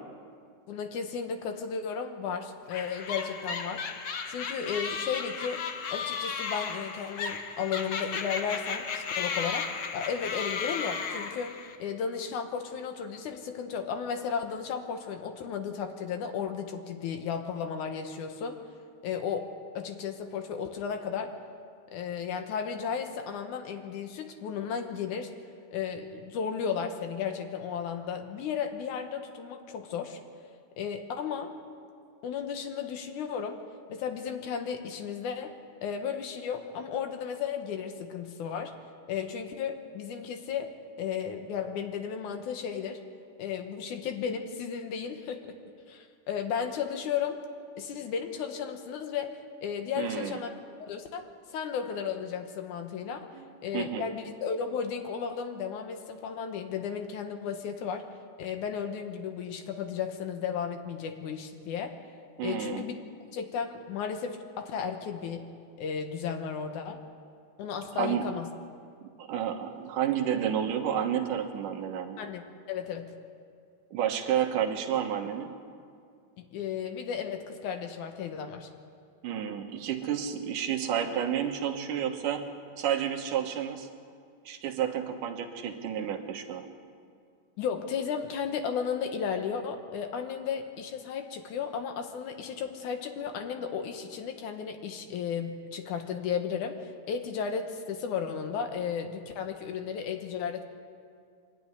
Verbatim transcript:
Buna kesinlikle katılıyorum. Var. Ee, gerçekten var. Çünkü e, şöyle ki açıkçası ben e, kendi alanımda ilerlersem psikolog olarak ya evet öyle bir durum yok. Çünkü e, danışan portföyüne oturduysa bir sıkıntı yok. Ama mesela danışan portföyün oturmadığı takdirde de orada çok ciddi yalpalamalar yaşıyorsun. E, o açıkçası portföy oturana kadar e, yani tabiri caizse anandan emdiğin süt burnundan gelir. E, zorluyorlar seni gerçekten o alanda. Bir yere bir yerde tutunmak çok zor. E, ama onun dışında düşünüyorum. Mesela bizim kendi işimizde e, böyle bir şey yok. Ama orada da mesela gelir sıkıntısı var. E, çünkü bizimkisi e, yani benim dedemin mantığı şeydir. E, bu şirket benim, sizin değil. E, ben çalışıyorum. Siz benim çalışanımsınız ve e, diğer çalışanlar alıyorsa sen de o kadar alacaksın mantığıyla. E, yani biz öyle holding olalım, devam etsin falan değil. Dedemin kendi vasiyeti var. E, ben öldüğüm gibi bu işi kapatacaksınız, devam etmeyecek bu iş diye. E, çünkü bir, gerçekten maalesef ataerkil bir e, düzen var orada. Onu asla hangi, yıkamaz. Hangi deden oluyor bu? Anne tarafından deden mi? Annem, evet evet. Başka kardeşi var mı annenin? E, bir de evet kız kardeşi var, teyzeden var. Hmm, iki kız işi sahiplenmeye mi çalışıyor yoksa sadece biz çalışanız, şirket zaten kapanacak şeklinde mi yaklaşıyor? Yok, teyzem kendi alanında ilerliyor. Ee, annem de işe sahip çıkıyor ama aslında işe çok sahip çıkmıyor. Annem de o iş içinde kendine iş e, çıkarttı diyebilirim. E-ticaret sitesi var onun da. E, dükkandaki ürünleri e-ticaret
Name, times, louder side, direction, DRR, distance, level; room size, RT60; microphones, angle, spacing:
voice 1, 0.7-3.8 4.3-5.6 5.9-9.7 9.9-11.5 11.8-18.6 19.0-19.5 19.7-21.3 21.9-25.3 25.7-30.2 30.8-31.5 32.2-33.6 33.9-35.5 35.8-38.7 39.1-40.7 41.0-43.0 43.4-45.6 45.9-47.4 47.8-50.5 50.8-53.3 53.6-58.1 58.4-61.9 62.4-63.0 63.3-65.5 65.8-67.0 67.6-68.5 72.2-73.1 76.4-78.7 87.6-96.8 97.1-100.6, left 7 dB, 75° left, 5 dB, 2.5 m, -34 dB
sound 1, 2.7-11.8, left 5 dB, 55° left, 1.6 m, -35 dB
voice 2, 50.0-50.4 53.3-54.1 62.4-62.9 68.0-68.3 69.0-72.2 73.9-75.5 79.2-82.4 82.8-83.9 84.5-86.7, right 9 dB, 85° right, 5 dB, 2.9 m, -30 dB
24.0 x 12.0 x 9.7 m, 2.2 s
omnidirectional pair, 3.6 m